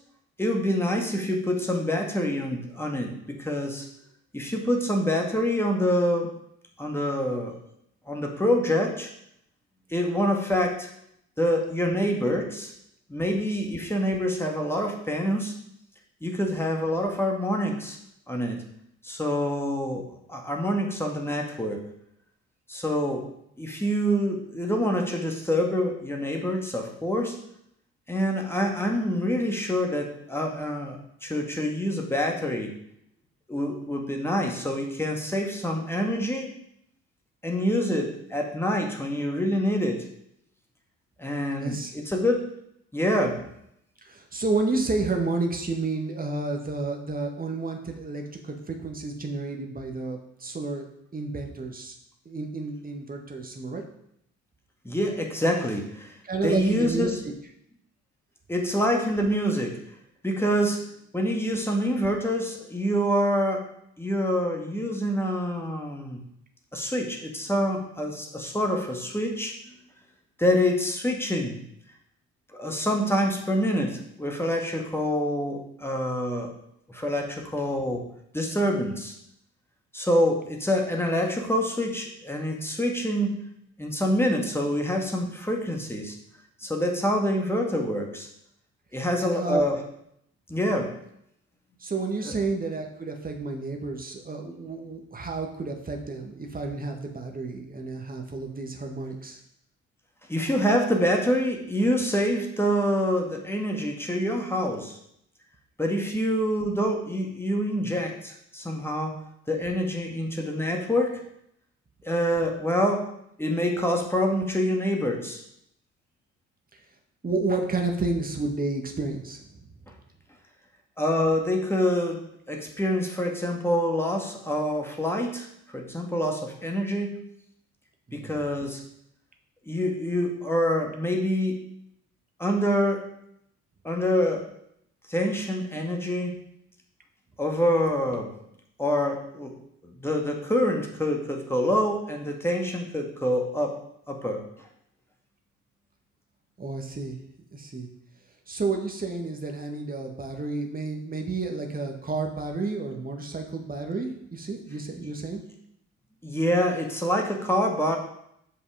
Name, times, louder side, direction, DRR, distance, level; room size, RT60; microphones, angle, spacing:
voice 1, 0.4-3.9 4.3-6.3 6.8-7.6 8.1-9.1 9.9-10.9 11.4-12.7 13.1-15.6 16.2-18.0 18.3-18.6 19.0-21.9 22.7-23.3 23.6-27.4 28.1-32.7 33.5-36.5 37.4-40.1 41.2-42.4 42.9-43.4 54.8-56.1 56.4-57.2 58.5-59.8 60.2-60.9 61.1-63.7 64.0-66.2 66.7-69.5 70.4-71.6 72.5-76.5 76.9-78.0 78.3-79.2 79.9-83.4 83.8-86.2 86.6-88.3 88.9-89.8 90.5-91.0 92.2-92.3 100.3-105.0 105.8-109.2 109.5-111.2 112.0-113.1 113.4-115.4 121.0-125.5 125.7-127.2 128.1-128.8 129.7-131.6 132.4-133.1 133.8-134.5 135.1-136.4 137.4-138.3 138.8-139.5 139.9-143.8 144.1-144.4 155.0-155.1 156.2-158.0, equal, 5° left, 2 dB, 2.0 m, -26 dB
voice 2, 41.6-41.9 44.0-50.9 51.1-51.9 52.3-53.8 56.2-57.1 89.2-89.6 91.8-99.4 117.2-119.4 128.1-128.3 146.6-147.2 147.5-147.9 148.5-155.4, right 3 dB, 20° right, 3 dB, 1.8 m, -31 dB
8.0 x 5.4 x 5.0 m, 0.73 s
figure-of-eight pair, 45°, 38 cm